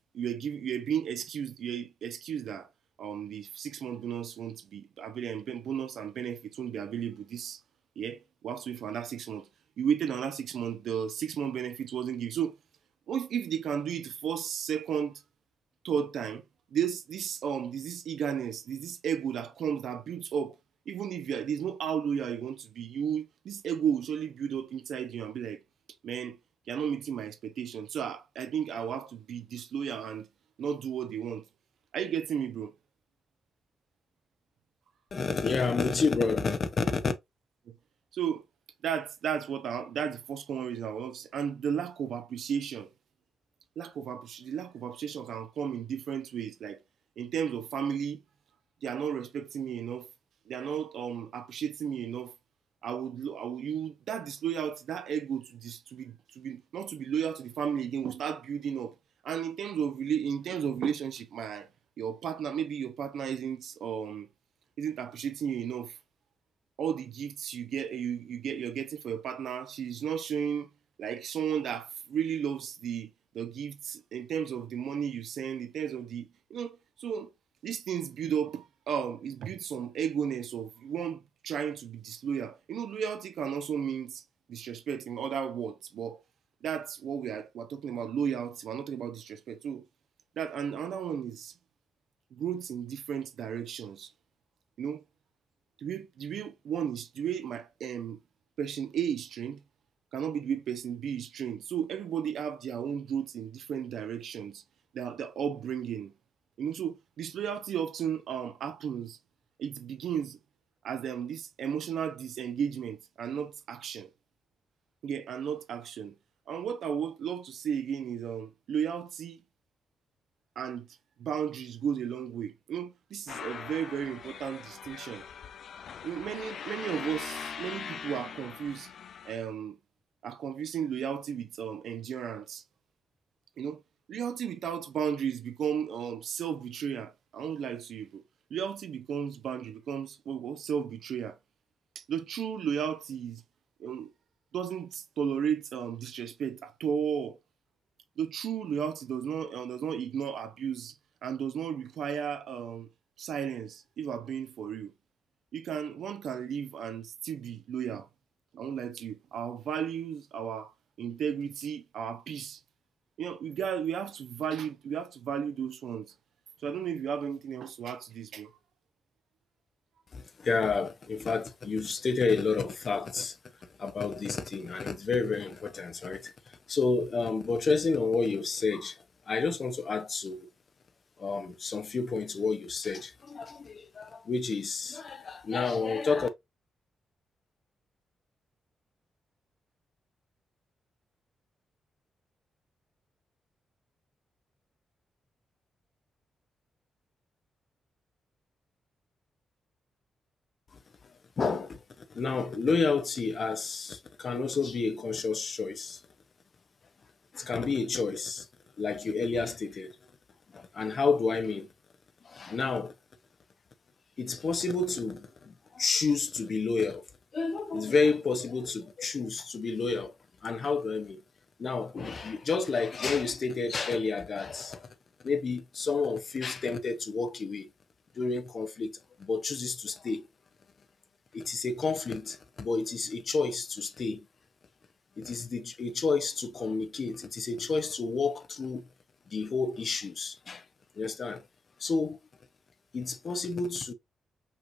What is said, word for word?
you are giving, you are being excused, you are excused that um the six month bonus won't be available, bonus and benefits won't be available this year. We have to wait for another six months. You waited another six months, the six month benefit wasn't given. So if, if they can do it first, second, third time, this this um this this eagerness, this this ego that comes, that builds up. Even if you are, there's no how loyal you want to be, you this ego will surely build up inside you and be like, man, you're not meeting my expectations. So I, I think I will have to be disloyal and not do what they want. Are you getting me, bro? Yeah, I'm with you, bro. So that's that's what I, that's the first common reason I want to say. And the lack of appreciation, lack of appreciation, the lack of appreciation can come in different ways. Like in terms of family, they are not respecting me enough. They are not um appreciating me enough. I would, I would, you that disloyalty, that ego to this, to be, to be, not to be loyal to the family again will start building up. And in terms of in terms of relationship, my your partner, maybe your partner isn't um isn't appreciating you enough. All the gifts you get, you you get, you're getting for your partner, she's not showing like someone that really loves the the gifts in terms of the money you send, in terms of the, you know. So these things build up. Um, it's built some ego-ness of one trying to be disloyal. You know, loyalty can also mean disrespect in other words, but that's what we are we're talking about, loyalty. We're not talking about disrespect. So that, and another one is growth in different directions. You know, the way the way one is the way my um person A is trained cannot be the way person B is trained. So everybody have their own growth in different directions. Their their upbringing. You know, so disloyalty often um happens. It begins as um this emotional disengagement and not action. Okay, and not action. And what I would love to say again is um loyalty and boundaries goes a long way. You know, this is a very very important distinction. You know, many many of us, many people are confused, um, are confusing loyalty with um endurance. You know, loyalty without boundaries become um self-betrayal. I won't lie to you, bro. Loyalty becomes boundary, becomes what we call self-betrayal. The true loyalty is, um, doesn't tolerate um disrespect at all. The true loyalty does not um, does not ignore abuse and does not require um silence. If I'm being for real, you can one can live and still be loyal. I won't lie to you. Our values, our integrity, our peace. You know, we got we have to value we have to value those ones. So I don't know if you have anything else to add to this, bro. Yeah, in fact, you've stated a lot of facts about this thing, and it's very, very important, right? So, um, buttressing on what you've said, I just want to add to um some few points to what you said, which is now when we talk about now loyalty as can also be a conscious choice. It can be a choice, like you earlier stated. And how do I mean? Now, it's possible to choose to be loyal. It's very possible to choose to be loyal. And how do I mean? Now, just like when you stated earlier that maybe someone feels tempted to walk away during conflict but chooses to stay. It is a conflict, but it is a choice to stay. It is the, a choice to communicate. It is a choice to walk through the whole issues. You understand? So it's possible to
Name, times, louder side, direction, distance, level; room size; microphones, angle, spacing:
voice 1, 0.1-2.7 3.0-7.6 8.0-8.2 8.4-9.5 9.8-12.5 13.1-15.2 15.8-16.4 16.7-20.5 20.9-25.6 26.0-26.4 26.7-30.3 30.6-31.4 31.9-32.7 37.7-37.8 38.1-38.4 38.8-42.9 43.8-46.8 47.2-48.2 48.8-50.1 50.5-52.3 52.8-58.9 59.2-61.7 62.0-64.3 64.8-66.0 66.8-70.7 71.0-77.3 77.6-84.2 84.5-86.2 86.6-89.8 90.4-91.5 92.3-94.1 94.8-95.0 95.8-98.2 98.6-99.6 100.1-104.6 104.9-106.1 106.6-109.2 109.6-110.4 110.8-114.1 115.0-116.1 116.5-119.4 120.6-120.9 121.2-125.3 126.0-128.9 129.2-129.8 130.2-132.6 133.6-133.8 134.1-138.2 138.5-141.4 141.9-143.4 143.8-144.1 144.5-147.4 148.2-150.9 151.2-152.9 153.2-154.9 155.5-158.1 158.5-160.7 161.0-162.6 163.2-166.1 166.6-168.5, right 8 dB, 75° right, 0.7 m, -34 dB
voice 2, 35.1-37.1 170.1-173.3 173.8-176.3 176.7-178.9 179.3-180.5 181.2-186.3 201.4-201.8 202.1-206.0 207.3-208.4 208.8-209.9 210.5-211.7 212.2-212.9 214.2-217.0 217.3-220.1 220.4-221.2 221.6-224.9 225.2-227.7 228.2-230.2 231.3-234.2 235.2-238.8 239.3-240.6 241.0-241.4 241.8-242.2 242.9-243.9, left 4 dB, 55° left, 0.9 m, -30 dB
sound 1, 123.3-129.3, left 7 dB, 70° left, 0.5 m, -42 dB
5.5 x 3.1 x 2.5 m
supercardioid pair, 50°, 0 cm